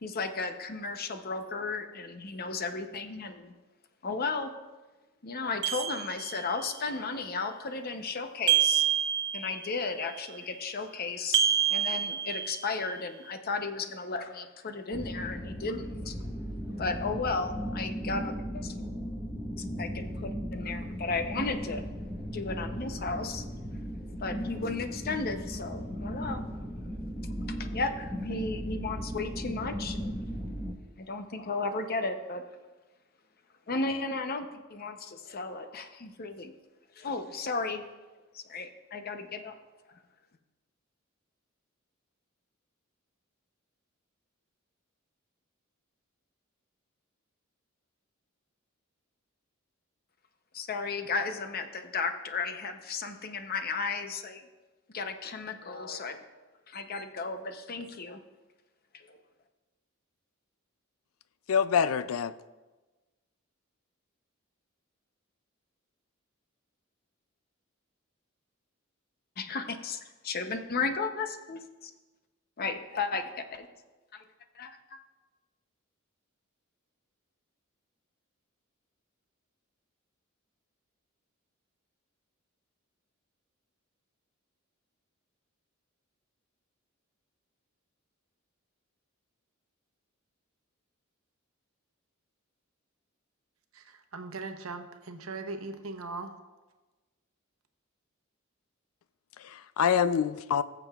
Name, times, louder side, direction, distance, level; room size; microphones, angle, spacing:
voice 1, 0.0-3.5 4.0-4.5 5.2-8.8 9.3-11.4 11.7-16.1 16.8-18.7 19.6-21.8 22.3-23.5 24.2-26.4 27.7-30.2 31.0-32.4 33.7-36.5 37.0-37.8 38.3-39.6 50.5-54.4 54.9-56.2 56.7-58.2 58.9-59.2 69.4-71.9 72.6-73.7 74.1-74.2 74.5-75.0, left 4 dB, 45° left, 0.7 m, -34 dB
sound 1, 5.6-6.6 8.5-9.7 11.3-12.8, right 10 dB, 60° right, 0.9 m, -27 dB
sound 2, 14.9-30.7, equal, 5° left, 1.1 m, -37 dB
voice 2, 61.5-62.3 99.4-100.6, left 7 dB, 80° left, 0.4 m, -26 dB
voice 3, 93.9-96.3, right 3 dB, 85° right, 0.8 m, -39 dB
20.5 x 6.9 x 2.4 m
head